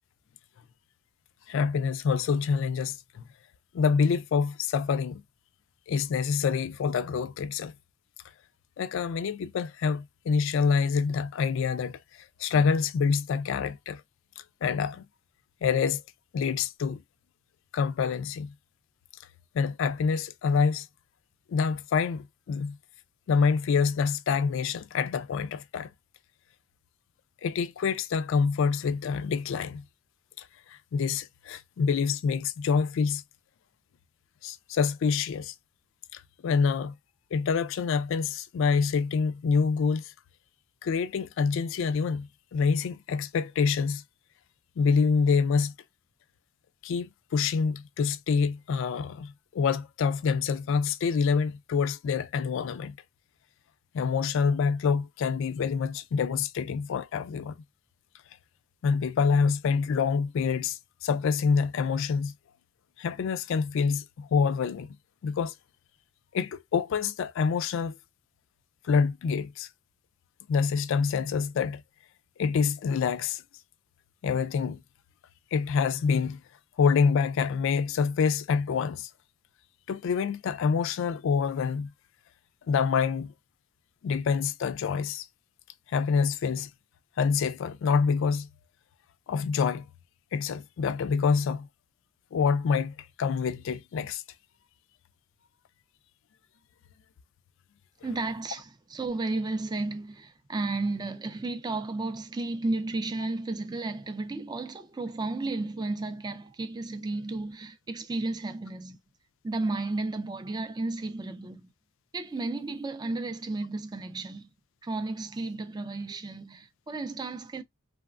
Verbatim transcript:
Happiness also challenges the belief of suffering is necessary for the growth itself. Like uh, many people have initialized the idea that struggles builds the character and uh, erase leads to complacency. When happiness arrives, the, find, the mind fears the stagnation at the point of time. It equates the comforts with the decline. This beliefs makes joy feels suspicious. When a interruption happens by setting new goals, creating urgency, or even raising expectations, believing they must keep pushing to stay uh, worth of themselves or stay relevant towards their environment. Emotional backlog can be very much devastating for everyone. When people have spent long periods suppressing their emotions, happiness can feel overwhelming because it opens the emotional floodgates. The system senses that it is relaxed. Everything it has been holding back and may surface at once. To prevent the emotional overwhelm, the mind depends the joys. Happiness feels unsafer, not because of joy itself, but because of what might come with it next. That's so very well said. And uh, if we talk about sleep, nutrition, and physical activity, also profoundly influence our cap- capacity to experience happiness. The mind and the body are inseparable. Yet many people underestimate this connection. Chronic sleep deprivation, for instance, can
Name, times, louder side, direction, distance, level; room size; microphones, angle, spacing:
voice 1, 1.5-3.2 3.7-5.2 5.9-7.7 8.8-12.0 12.4-14.0 14.4-15.1 15.6-16.0 16.3-17.0 17.7-18.5 19.5-20.9 21.5-22.8 23.3-25.9 27.4-29.8 30.4-33.2 34.4-35.5 36.1-36.9 37.3-40.1 40.8-44.0 44.8-45.7 46.8-52.9 53.9-57.6 58.8-62.3 63.0-65.0 65.2-65.5 66.3-68.0 68.8-69.7 70.5-71.8 72.4-73.4 74.2-74.8 75.5-76.4 76.8-79.1 79.9-81.9 82.7-83.3 84.0-85.3 85.9-86.7 87.2-88.5 89.3-89.8 90.3-91.7 92.3-94.2, left 5 dB, 60° left, 0.3 m, -26 dB
voice 2, 98.0-109.0 109.4-111.7 112.1-114.5 114.8-117.6, right 2 dB, 20° right, 0.4 m, -33 dB
3.1 x 2.1 x 2.4 m
head